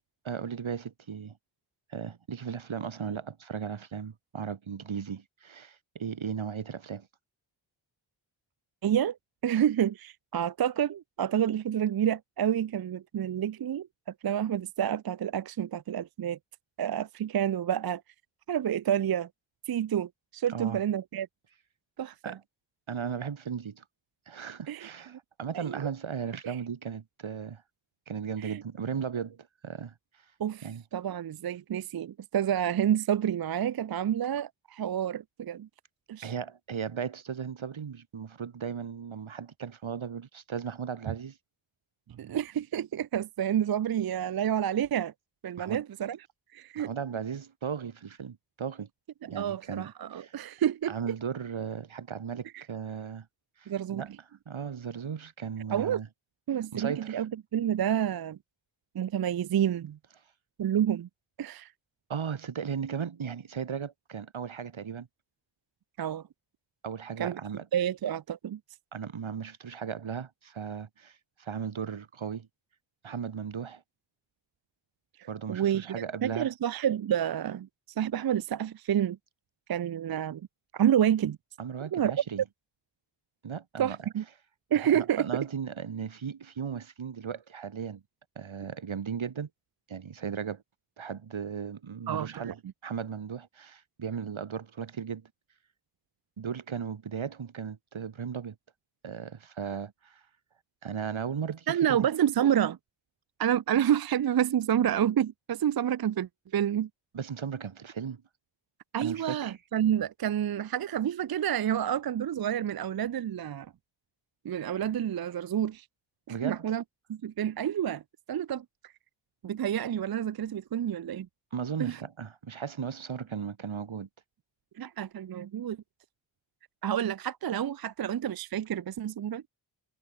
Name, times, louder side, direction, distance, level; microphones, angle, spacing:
voice 1, 0.2-1.3 1.9-7.1 20.5-20.8 22.2-22.4 22.9-23.8 24.3-27.6 28.1-29.9 30.6-30.8 36.2-41.4 45.6-45.8 46.8-48.9 49.3-50.4 50.9-53.3 53.6-54.1 54.5-56.1 56.7-57.2 62.1-65.1 66.8-67.7 68.9-72.5 73.0-73.8 75.3-76.5 81.6-82.4 83.4-84.0 84.8-88.0 88.4-89.5 89.9-90.6 91.0-92.6 92.8-95.3 96.4-98.6 99.0-100.2 100.8-102.0 107.1-108.2 109.0-109.5 116.3-116.7 121.5-124.1, right 7 dB, 80° right, 2.4 m, -36 dB
voice 2, 8.8-9.2 9.4-13.9 14.2-16.4 16.8-18.0 18.5-19.3 19.7-21.3 22.0-22.4 24.7-25.2 25.5-25.9 26.4-26.6 28.4-28.6 30.4-35.7 36.1-36.3 42.1-45.1 45.4-46.2 46.5-46.9 49.2-51.1 52.5-52.7 53.7-54.1 55.7-56.0 56.5-58.4 58.9-60.0 60.6-61.1 61.4-61.7 66.0-66.3 67.2-67.4 67.7-68.6 75.2-79.2 79.7-80.5 80.7-81.4 81.9-82.1 83.8-84.2 84.7-85.3 92.1-92.5 101.7-102.8 103.4-106.9 108.9-113.7 114.4-115.9 116.3-116.8 117.1-118.0 118.3-118.9 119.4-121.3 121.8-122.0 124.8-125.8 126.8-129.4, right 10 dB, 50° right, 0.5 m, -29 dB
wide cardioid pair, 90°, 47 cm